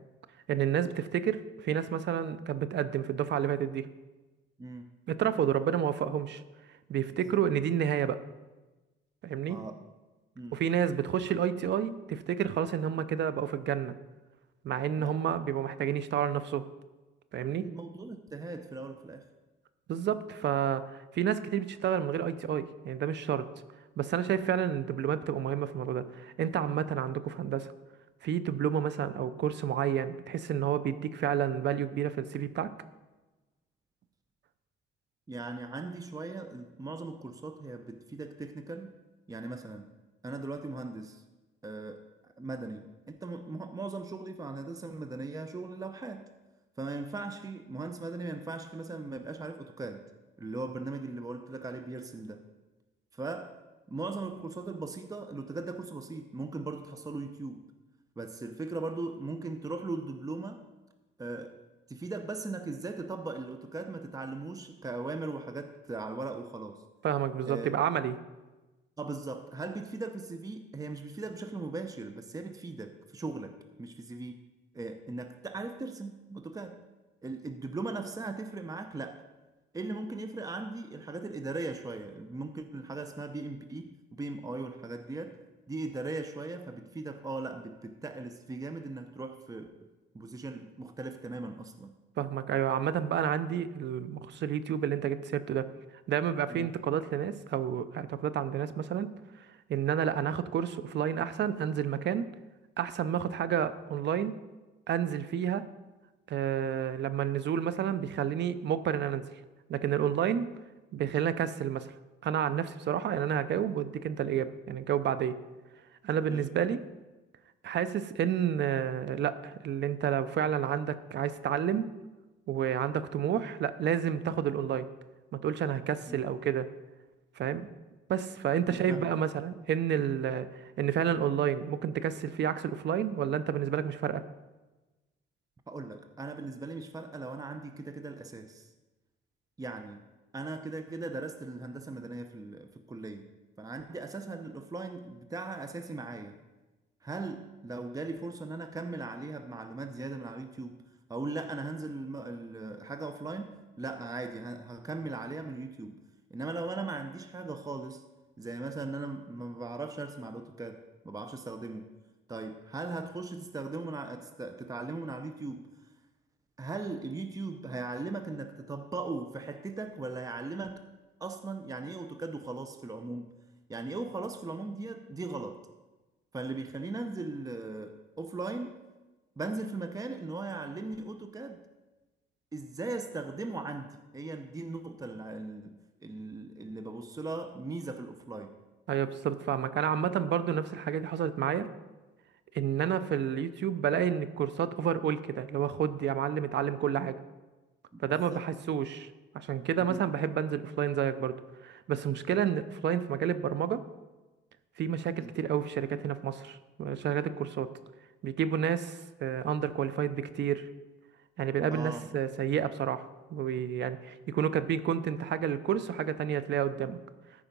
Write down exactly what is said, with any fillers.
ان الناس بتفتكر في ناس مثلا كانت بتقدم في الدفعه اللي فاتت دي، امم. اترفضوا ربنا ما وفقهمش، بيفتكروا ان دي النهايه بقى، فاهمني؟ اه. امم. وفي ناس بتخش الاي تي اي تفتكر خلاص ان هم كده بقوا في الجنه، مع ان هم بيبقوا محتاجين يشتغلوا على نفسهم، فاهمني؟ الموضوع اجتهاد في الاول وفي الاخر. بالظبط. ففي ناس كتير بتشتغل من غير اي تي اي، يعني ده مش شرط. بس انا شايف فعلا ان الدبلومات بتبقى مهمه في الموضوع ده. انت عامه عندكم في هندسه في دبلومه مثلا او كورس معين بتحس ان هو بيديك فعلا فاليو كبيره في السي في بتاعك؟ يعني عندي شويه، معظم الكورسات هي بتفيدك تكنيكال. يعني مثلا انا دلوقتي مهندس آه، مدني. انت م- مع- معظم شغلي في الهندسه المدنيه شغل لوحات. فما ينفعش مهندس مدني، ما ينفعش مثلا ما يبقاش عارف اوتوكاد، اللي هو البرنامج اللي قلت لك عليه بيرسم ده. فمعظم الكورسات البسيطة، الأوتوكاد ده كورس بسيط ممكن برضو تحصله يوتيوب. بس الفكرة برضو ممكن تروح له الدبلومة آه، تفيدك بس انك ازاي تطبق الاوتوكاد، ما تتعلموش كأوامر وحاجات على الورق وخلاص. فاهمك بالظبط، اه. يبقى عملي. آه، بالظبط. هل بتفيدك في السي في؟ هي مش بتفيدك بشكل مباشر، بس هي بتفيدك في شغلك مش في سي في. آه، انك عارف ترسم اوتوكاد. ال- الدبلومة نفسها هتفرق معاك؟ لا. ايه اللي ممكن يفرق عندي؟ الحاجات الإدارية شوية. ممكن حاجة اسمها بي ام بي اي وبي ام اي والحاجات ديت، دي إدارية شوية، فبتفيدك. اه لا، بت- بتتقل السي في جامد انك تروح في بوزيشن مختلف تماما اصلا. فاهمك ايوه. عامه بقى انا عندي بخصوص اليوتيوب اللي انت جبت سيرته ده، دايما بيبقى فيه مم. انتقادات لناس او اعتقادات عند ناس مثلا ان انا لا، انا هاخد كورس اوفلاين احسن، انزل مكان احسن ما اخد حاجه اونلاين انزل فيها. آه لما النزول مثلا بيخليني مجبر ان انا انزل، لكن الاونلاين بيخليني اكسل مثلا. انا عن نفسي بصراحه يعني انا هجاوب واديك انت الاجابه، يعني جاوب بعدين. انا بالنسبه اوكي. لي حاسس ان آه، لا، اللي انت لو فعلا عندك عايز تتعلم وعندك طموح، لا لازم تاخد الاونلاين. ما تقولش انا هكسل او كده، فاهم؟ بس فانت انا شايف بقى فاهمك. مثلا ان ال ان فعلا الاونلاين ممكن تكسل فيه عكس الاوفلاين، ولا انت بالنسبه لك مش فارقه؟ هقول لك انا بالنسبه لي مش فارقه لو انا عندي كده كده الاساس. يعني انا كده كده درست الهندسه المدنيه في ال- في الكليه، فانا عندي اساسها الاوفلاين بتاعها اساسي معايا. هل لو جالي فرصه ان انا اكمل عليها بمعلومات زياده من على اليوتيوب، اقول لا انا هنزل الم- ال- حاجه اوفلاين؟ لا عادي، ه- هكمل عليها من اليوتيوب. انما لو انا ما عنديش حاجه خالص، زي مثلا ان انا ما بعرفش ارسم على الاوتوكاد، ما بعرفش استخدمه، طيب هل هتخش تستخدمه من ع- تست- تتعلمه من على اليوتيوب؟ هل اليوتيوب هيعلمك انك تطبقه في حتتك، ولا هيعلمك اصلا يعني ايه اوتوكاد وخلاص في العموم؟ يعني ايه وخلاص في العموم ديت دي غلط. فاللي بيخليني انزل اوف لاين، بنزل في مكان ان هو يعلمني اوتوكاد ازاي استخدمه عندي. هي دي النقطة اللي, اللي ببص لها ميزة في الاوفلاين. ايوه بالظبط فاهمك. انا عامه برضو نفس الحاجه دي حصلت معايا، ان انا في اليوتيوب بلاقي ان الكورسات اوفر اول كده، اللي هو خد يا معلم اتعلم كل حاجه، فده ما بالظبط. بحسوش. عشان كده مثلا بحب انزل اوفلاين زيك برضو. بس المشكله ان الاوفلاين في مجال البرمجه في مشاكل كتير قوي في الشركات هنا في مصر. شركات الكورسات بيجيبوا ناس اندر كواليفايد بكتير، يعني بنقابل ناس اه. آه، سيئة بصراحة، وي- يعني يكونوا كاتبين كونتنت حاجة للكورس وحاجة تانية تلاقيها قدامك.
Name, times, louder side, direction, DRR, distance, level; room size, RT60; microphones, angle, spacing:
voice 1, 0.5-3.9 5.1-6.4 6.9-8.2 9.2-9.6 10.5-13.9 14.6-16.6 17.3-17.7 19.9-23.5 24.0-27.7 28.2-32.7 67.0-68.2 92.2-95.7 96.1-99.1 99.7-102.3 102.8-104.3 104.9-105.6 106.3-109.2 109.7-110.5 110.9-111.9 112.2-115.4 116.0-116.8 117.6-121.9 122.5-124.9 125.3-126.7 127.4-127.7 128.1-134.2 188.9-191.7 192.5-197.2 198.0-199.1 199.3-201.4 201.6-203.8 204.8-207.7 208.2-210.7 211.4-217.0, right 9 dB, 60° right, 14 dB, 0.6 m, -30 dB
voice 2, 4.6-4.9 7.1-7.4 9.5-9.8 10.4-10.6 15.0-15.2 17.5-19.3 35.3-39.0 39.3-40.0 40.2-41.2 41.6-42.0 42.4-46.3 46.8-50.1 50.4-52.5 53.1-53.6 53.9-57.7 58.2-60.7 61.2-61.6 61.9-66.8 67.4-67.7 69.0-74.4 74.7-76.8 77.2-79.2 79.7-85.4 85.7-89.9 90.1-92.0 96.5-96.7 116.3-116.5 126.1-126.2 128.7-129.1 135.7-138.7 139.6-146.4 147.0-150.8 151.1-156.0 156.3-158.0 158.4-161.9 162.3-165.7 166.6-170.9 171.2-173.3 173.7-175.7 176.3-178.8 179.4-181.7 182.5-188.6 197.9-198.5 199.9-200.1 205.2-205.4 211.7-212.1, right 3 dB, 15° right, 8 dB, 0.7 m, -39 dB
13.5 x 5.0 x 5.3 m, 1.2 s
cardioid pair, 90°, 20 cm